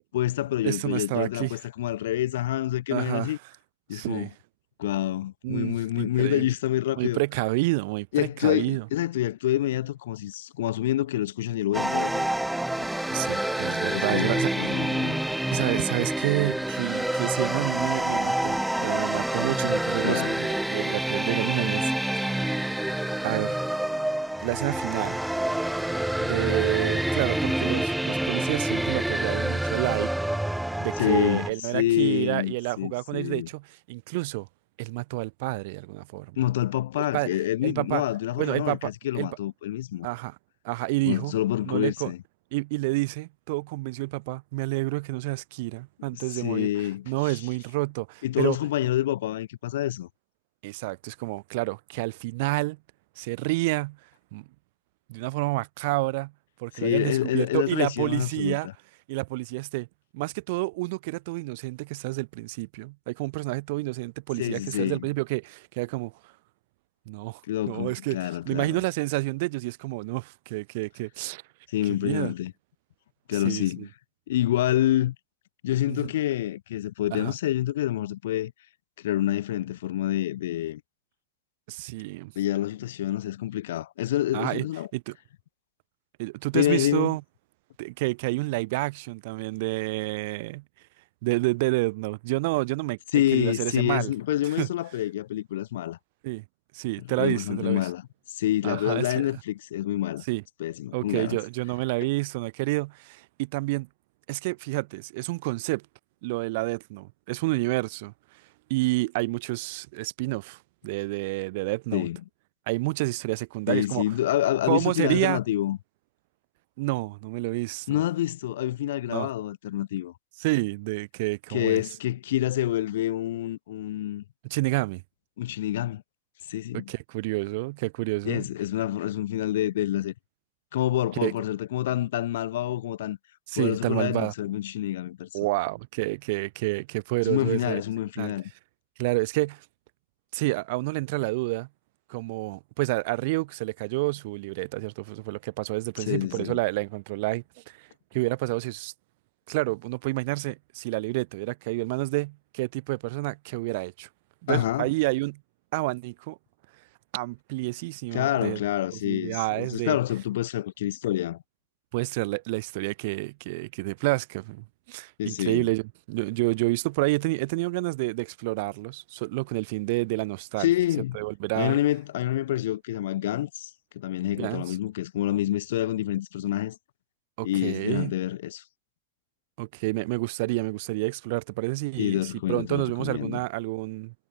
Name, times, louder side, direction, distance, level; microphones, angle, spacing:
voice 1, 0.1-3.4 3.9-4.3 4.8-7.2 8.1-12.3 12.8-12.9 13.9-15.2 20.0-20.4 31.0-31.5 31.7-33.5 36.4-40.1 41.1-42.2 46.1-47.4 48.2-50.1 56.7-58.6 64.4-65.1 67.5-68.8 71.7-72.5 73.3-73.9 74.3-75.1 75.6-78.5 79.0-80.8 82.3-84.9 86.5-87.1 93.1-96.0 97.2-98.0 98.3-100.2 100.6-101.4 111.9-112.2 113.7-115.8 117.9-120.1 121.5-124.2 125.4-126.0 126.5-126.9 128.2-130.1 130.7-133.2 133.6-135.3 137.2-138.5 146.1-146.6 154.5-154.9 158.1-161.4 165.2-165.7 170.6-171.2 171.5-173.7 173.9-176.8 177.4-178.6 182.0-183.4, left 13 dB, 85° left, 4.7 m, -27 dB
voice 2, 0.6-1.6 2.9-3.4 3.9-4.3 5.4-6.5 7.0-8.9 13.1-14.5 15.5-22.4 23.2-23.6 24.4-25.2 26.2-30.1 30.8-34.5 34.8-36.4 37.0-37.4 37.6-38.0 38.3-39.4 40.0-40.4 40.6-41.4 41.7-42.1 42.5-48.6 50.6-52.8 53.2-54.0 54.3-54.5 55.1-56.3 56.6-58.7 59.1-59.9 60.1-66.1 67.1-67.4 67.7-71.4 71.9-72.3 73.3-73.9 75.9-76.1 77.1-77.3 81.7-82.3 84.3-84.6 84.9-85.2 86.2-87.2 87.8-90.6 91.2-93.0 93.3-94.1 94.6-94.7 96.2-96.4 96.7-97.8 98.6-99.3 100.3-100.4 100.9-103.9 104.3-105.8 106.2-108.1 108.7-110.6 110.8-112.1 112.7-114.0 114.7-115.4 116.8-118.0 119.1-119.3 120.4-121.8 124.4-125.0 126.7-128.5 131.2-131.3 133.5-134.3 135.3-137.8 138.2-138.3 139.0-139.6 140.3-141.7 142.1-148.9 149.5-154.1 154.4-155.4 155.7-156.4 157.1-158.6 159.0-160.0 161.9-170.7 171.1-171.8 174.4-174.7 177.4-178.2 179.6-184.1, right 22 dB, 75° right, 5.9 m, -29 dB
sound 1, 11.7-31.5, right 1 dB, 5° right, 3.4 m, -27 dB
hypercardioid pair, 85°, 0 cm